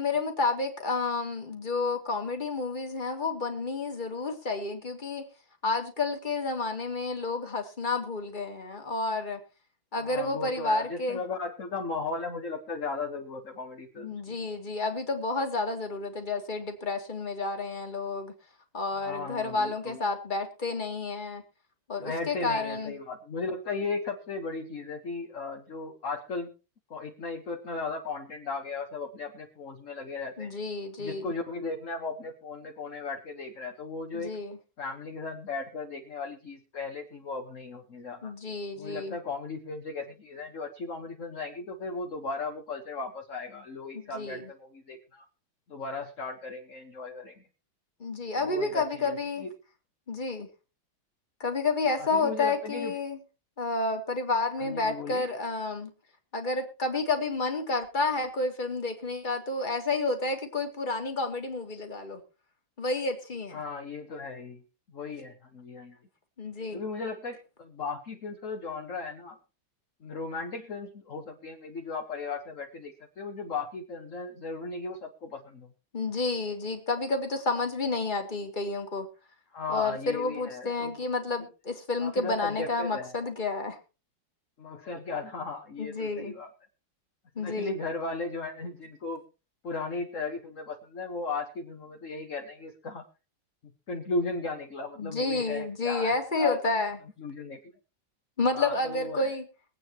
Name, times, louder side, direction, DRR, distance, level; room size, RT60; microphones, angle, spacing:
voice 1, 0.0-5.3 5.6-9.4 9.9-11.2 14.0-18.3 18.7-21.4 21.9-23.0 30.4-31.3 34.1-34.6 38.2-39.2 43.9-44.5 48.0-49.5 50.1-50.5 51.4-53.2 53.6-55.9 56.3-62.2 62.8-63.6 66.4-66.8 75.9-79.1 79.7-83.8 85.8-86.3 87.4-87.8 95.0-97.0 98.4-99.5, left 3 dB, 25° left, 4 dB, 2.3 m, -30 dB
voice 2, 10.0-14.4 18.9-20.0 22.0-26.5 26.9-30.5 31.0-34.4 34.8-38.3 38.8-45.2 45.7-47.5 48.3-49.5 52.0-52.9 54.6-55.2 63.5-64.6 64.9-66.0 66.7-69.4 70.0-75.7 79.5-80.9 82.0-83.1 84.6-86.5 87.4-89.2 89.6-93.0 93.9-96.6 97.2-97.6 98.5-99.3, left 3 dB, 40° left, 2 dB, 1.6 m, -36 dB
22.5 x 8.8 x 3.1 m, 0.31 s
omnidirectional pair, 2.2 m